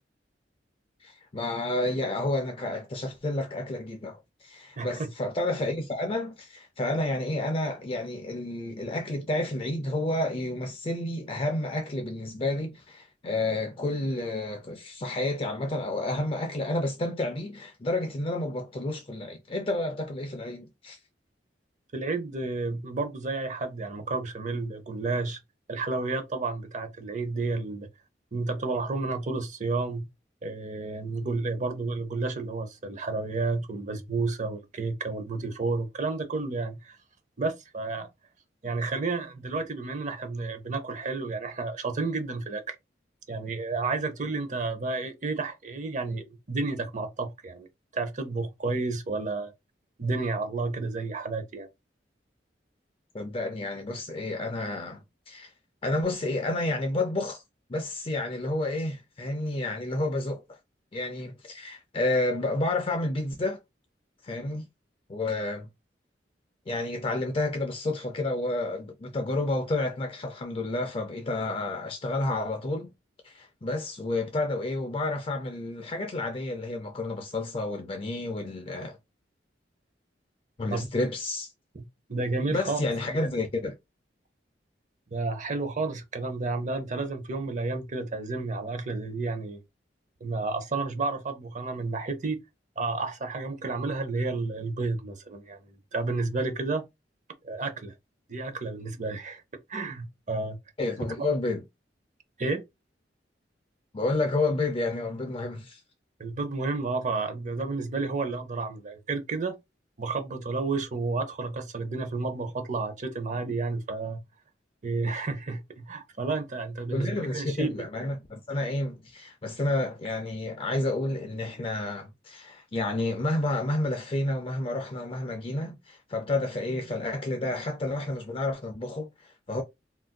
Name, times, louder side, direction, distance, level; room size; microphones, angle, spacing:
voice 1, 1.0-21.0 53.1-55.5 55.8-57.4 57.7-60.6 60.9-63.6 64.2-64.7 65.1-65.7 66.7-72.9 73.2-79.0 80.6-81.5 82.5-83.7 100.8-101.6 103.9-105.8 116.9-129.6, left 2 dB, 30° left, 0.4 m, -30 dB
voice 2, 4.8-5.1 21.9-25.4 25.7-27.9 28.3-30.1 30.4-37.0 37.4-38.1 38.6-42.8 43.3-47.7 47.9-49.5 50.0-51.7 80.7-80.9 81.7-82.8 85.1-89.6 90.2-92.4 92.8-96.8 97.4-97.9 98.3-99.4 99.7-100.6 101.2-101.3 102.4-102.6 106.2-109.6 110.0-114.2 114.8-117.7, right 3 dB, 45° right, 0.6 m, -31 dB
3.7 x 2.5 x 2.2 m
head